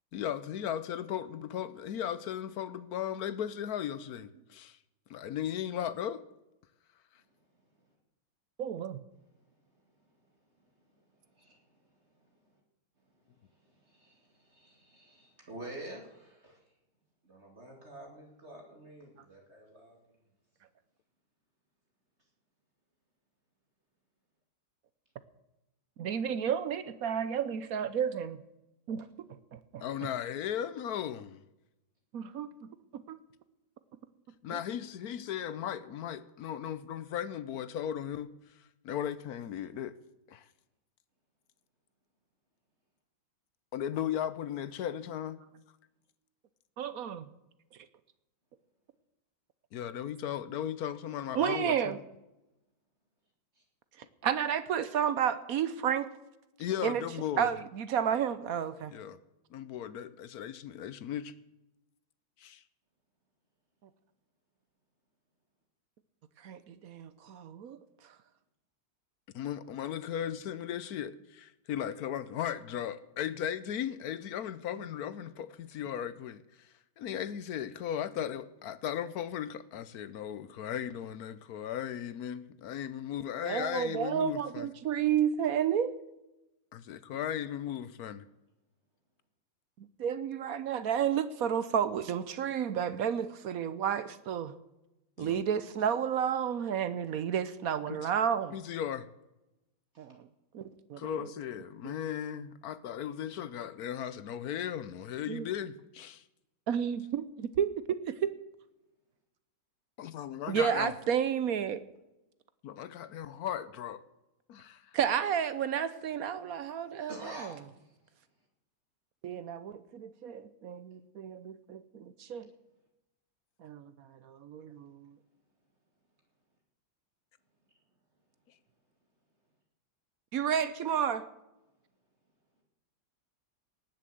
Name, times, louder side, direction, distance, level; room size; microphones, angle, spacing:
voice 1, 0.1-4.8 5.1-6.2 29.8-31.4 34.4-39.9 40.3-40.5 43.7-45.4 49.7-51.9 56.6-57.5 58.9-59.2 59.5-61.3 62.4-62.6 69.3-84.7 86.7-88.3 95.2-95.4 97.9-98.1 98.5-99.1 101.0-106.2 110.0-110.9 112.6-114.0 114.5-115.0, left 10 dB, 65° left, 1.0 m, -36 dB
voice 2, 7.3-7.9 9.3-12.5 13.2-16.6 17.2-20.2 53.6-53.7 99.9-100.0 117.1-117.9, right 1 dB, 35° right, 2.6 m, -50 dB
voice 3, 8.6-9.0 26.0-28.4 28.9-29.1 29.5-29.8 32.1-33.2 34.5-34.6 46.8-47.2 51.3-52.0 54.2-56.1 56.8-57.0 57.4-58.9 66.4-67.8 83.4-85.9 89.8-94.5 95.2-98.5 100.0-100.2 100.5-101.1 101.8-102.0 105.3-105.5 106.7-107.7 108.1-108.3 110.5-111.8 114.9-117.5 119.2-122.5 123.6-125.2 130.3-131.3, right 8 dB, 65° right, 0.9 m, -31 dB
18.5 x 7.3 x 7.8 m
omnidirectional pair, 2.1 m